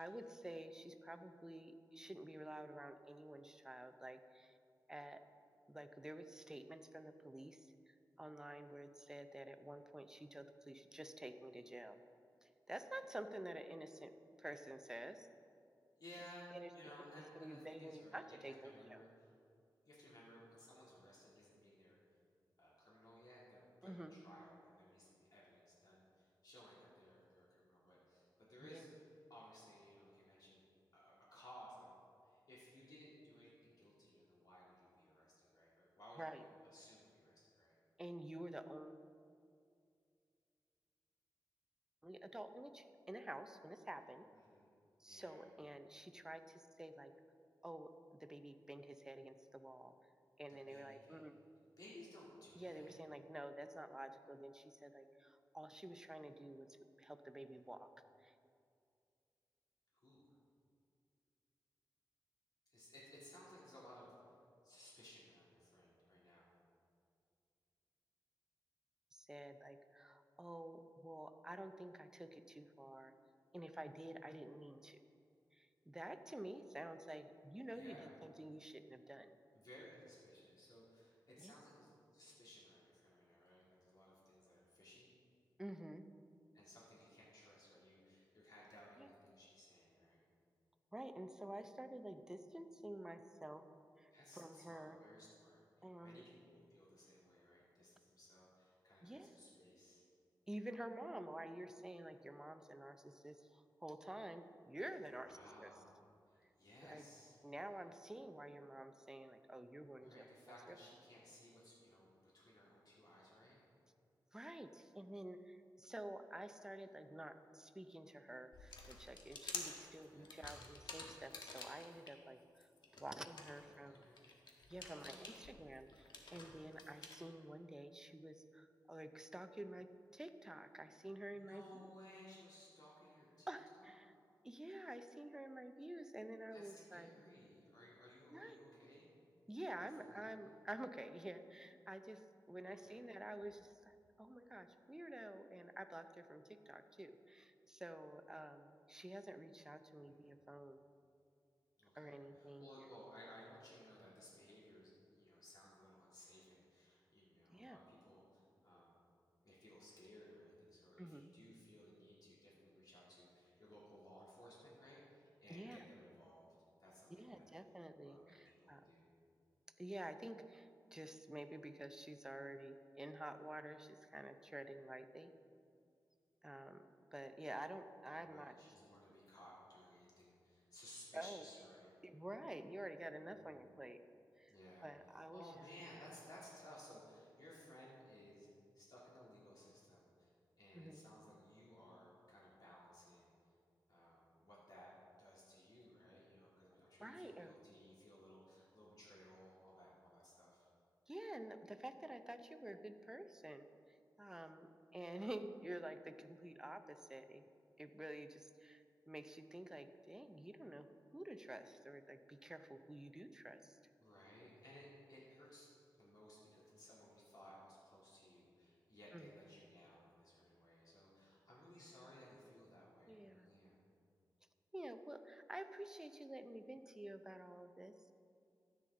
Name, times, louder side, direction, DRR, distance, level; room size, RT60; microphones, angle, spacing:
voice 1, 0.0-4.5 4.9-5.2 5.7-12.0 12.4-14.1 14.4-15.3 16.5-16.7 17.3-19.0 23.8-24.1 28.6-28.8 36.2-36.4 38.0-39.0 42.0-44.2 45.0-47.1 47.6-49.9 50.4-51.4 52.6-56.7 57.0-57.9 58.2-58.3 69.1-73.1 73.5-75.0 75.5-79.3 81.4-81.5 85.6-86.0 89.0-89.1 90.9-93.7 94.0-95.0 95.8-96.2 99.0-99.3 100.5-105.7 106.8-107.0 107.4-110.2 110.7-110.8 114.3-122.7 123.0-124.0 124.7-131.6 133.5-134.1 134.4-137.1 138.3-138.6 139.5-150.8 151.9-152.7 157.5-157.8 161.0-161.2 165.5-165.8 167.1-168.9 169.8-175.3 176.4-176.8 177.1-178.6 181.1-181.4 182.0-184.0 184.4-184.5 184.8-185.4 190.7-191.0 197.0-197.6 201.1-207.4 207.8-213.8 219.1-219.3 223.1-223.5 224.7-227.9, right 1 dB, 10° right, 7 dB, 0.6 m, -51 dB
voice 2, 16.0-19.3 19.8-22.0 22.6-29.0 29.3-30.7 30.9-31.9 32.2-36.5 36.7-37.8 44.3-44.7 45.1-45.5 50.5-51.2 51.8-53.0 57.5-57.6 59.9-60.3 62.7-64.4 64.6-66.5 77.7-78.2 79.5-85.1 86.5-90.2 94.1-100.1 105.2-106.0 106.3-107.4 110.0-113.7 120.1-120.3 123.7-124.3 124.8-125.6 131.3-133.9 136.5-139.1 139.8-140.6 142.7-143.0 150.0-150.4 151.8-158.9 159.4-166.5 166.8-167.5 168.0-169.1 178.1-181.9 183.3-183.6 184.5-188.5 188.7-190.3 190.6-193.5 193.9-194.9 195.2-200.7 214.0-223.8, left 1 dB, 60° left, -6 dB, 2.7 m, -61 dB
sound 1, 118.5-122.1 122.6-127.2, left 3 dB, 80° left, 1.3 m, -51 dB
13.0 x 8.6 x 3.7 m, 2.3 s
wide cardioid pair, 90°, 8 cm